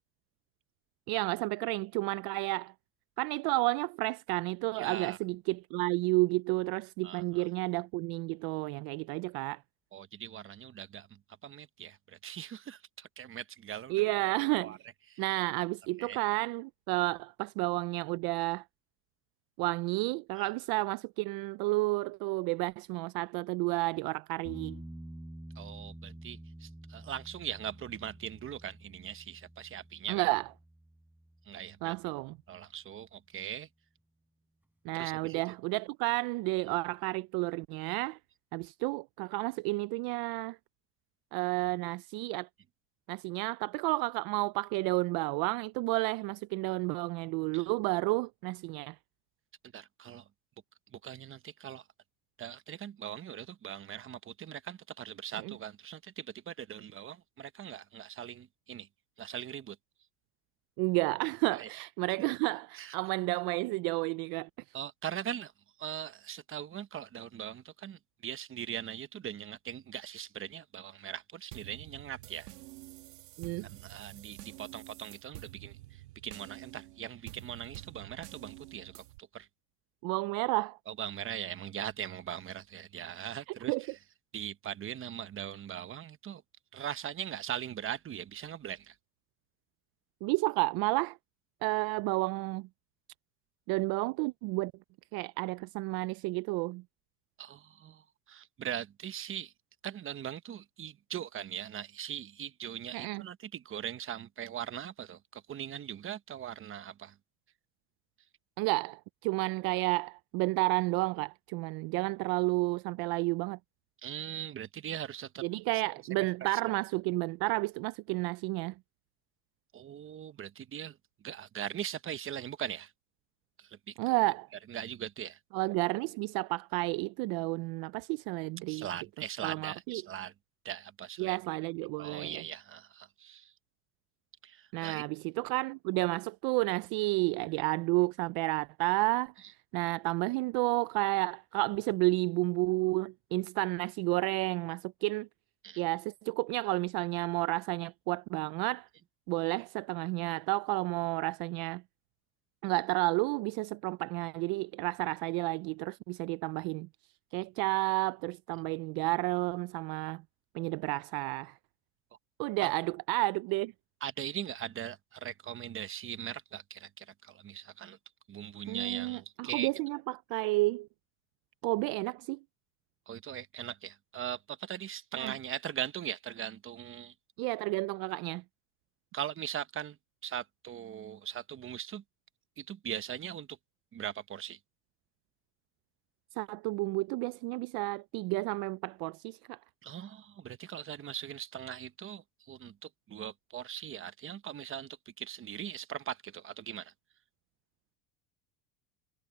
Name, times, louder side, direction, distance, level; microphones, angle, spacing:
voice 1, 1.1-2.7 3.2-9.6 13.9-14.8 15.2-18.6 19.6-24.8 30.1-30.5 31.8-32.4 34.8-38.2 38.5-40.6 41.3-42.5 43.1-49.0 55.4-55.5 60.8-64.5 73.4-73.7 80.0-80.8 83.7-83.8 90.2-91.2 91.6-92.7 93.7-94.7 95.1-96.8 102.9-103.2 108.6-113.6 115.4-118.7 124.0-124.5 125.5-128.9 129.4-130.0 131.2-132.4 134.7-145.3 145.8-148.9 149.3-151.8 152.6-156.9 157.3-160.2 160.5-161.6 162.4-163.7 168.7-170.9 171.6-172.4 175.1-175.3 177.4-178.4 186.4-189.6, right 23 dB, 50° right, 0.5 m, -31 dB
voice 2, 4.7-5.2 7.0-7.5 9.9-14.2 14.6-14.8 15.1-15.2 16.0-16.2 20.4-20.5 25.5-30.3 31.5-31.9 32.5-33.7 34.9-35.5 47.5-47.7 49.7-50.2 50.9-51.8 52.4-58.9 59.2-59.8 61.5-61.7 62.8-62.9 64.7-65.5 65.8-72.5 73.6-79.0 79.3-79.5 80.9-83.9 84.3-86.4 86.7-88.9 97.4-99.5 99.8-107.2 114.0-115.4 116.2-116.7 119.7-121.0 121.2-122.9 123.6-123.9 124.7-125.4 128.7-130.3 130.6-131.4 132.0-133.5 134.4-135.1 145.6-145.8 162.6-162.7 164.0-168.0 168.3-169.7 173.1-177.1 179.1-180.0 180.2-182.0 182.6-183.6 183.9-184.6 189.8-196.9, right 10 dB, 25° right, 1.0 m, -40 dB
sound 1, 24.4-32.1 35.1-35.2, right 1 dB, 5° right, 6.0 m, -49 dB
sound 2, 71.5-79.2, right 18 dB, 90° right, 2.0 m, -49 dB
supercardioid pair, 125°, 46 cm